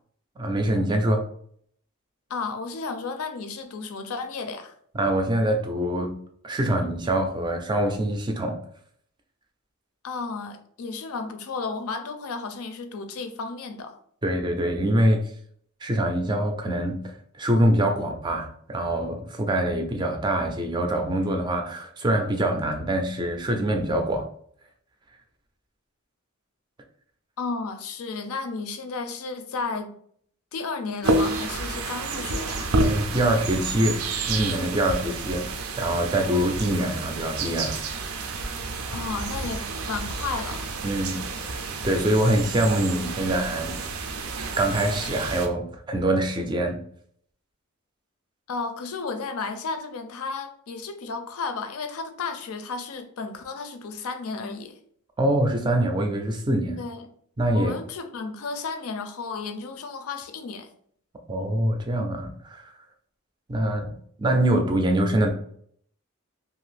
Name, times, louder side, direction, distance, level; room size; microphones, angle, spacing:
voice 1, 0.4-1.2 4.9-6.2 6.4-8.6 14.2-15.2 15.8-24.3 32.8-37.7 40.8-41.6 41.8-44.0 44.6-46.8 55.2-56.8 57.4-57.7 61.3-62.7 63.5-63.9 64.2-65.3, right 1 dB, 20° right, 0.3 m, -24 dB
voice 2, 2.3-4.7 10.0-14.0 27.4-29.9 30.5-32.7 38.9-40.7 48.5-54.8 56.8-57.1 57.5-60.7, left 4 dB, 85° left, 0.4 m, -33 dB
sound 1, 31.0-45.5, right 3 dB, 80° right, 0.5 m, -30 dB
2.6 x 2.4 x 3.2 m
head